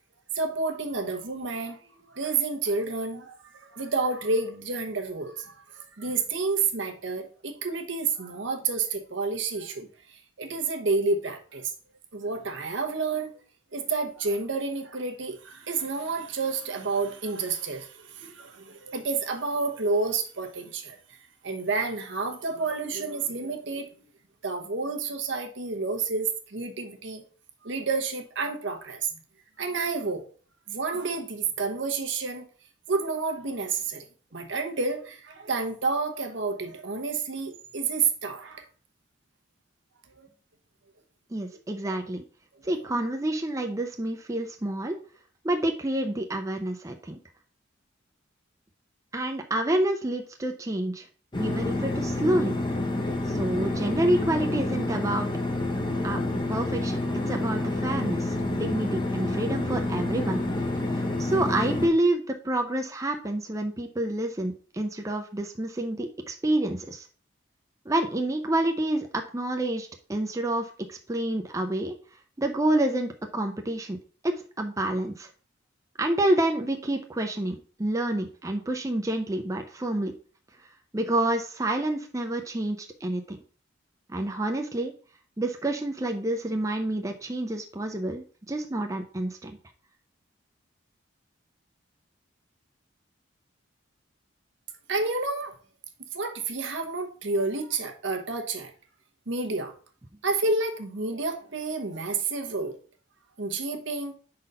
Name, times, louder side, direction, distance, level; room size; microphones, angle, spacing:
voice 1, 0.3-1.8 2.1-3.4 3.6-9.9 10.4-11.7 12.1-13.4 13.7-21.0 21.4-23.9 24.4-27.2 27.6-29.2 29.6-30.2 30.7-32.5 32.9-34.0 34.3-38.6 40.2-40.3 94.9-95.5 96.0-98.7 99.3-99.7 100.2-102.8 103.4-104.1, right 4 dB, 70° right, 1.0 m, -29 dB
voice 2, 41.3-42.2 42.6-45.0 45.4-47.2 49.1-51.1 51.4-52.5 53.3-55.3 56.0-57.0 57.3-60.4 60.9-67.1 67.9-72.0 72.4-74.0 74.2-75.3 76.0-80.1 80.9-83.4 84.1-84.9 85.4-89.6, right 1 dB, 15° right, 0.5 m, -28 dB
sound 1, 51.3-61.9, left 2 dB, 25° left, 0.8 m, -28 dB
5.3 x 4.0 x 5.3 m
head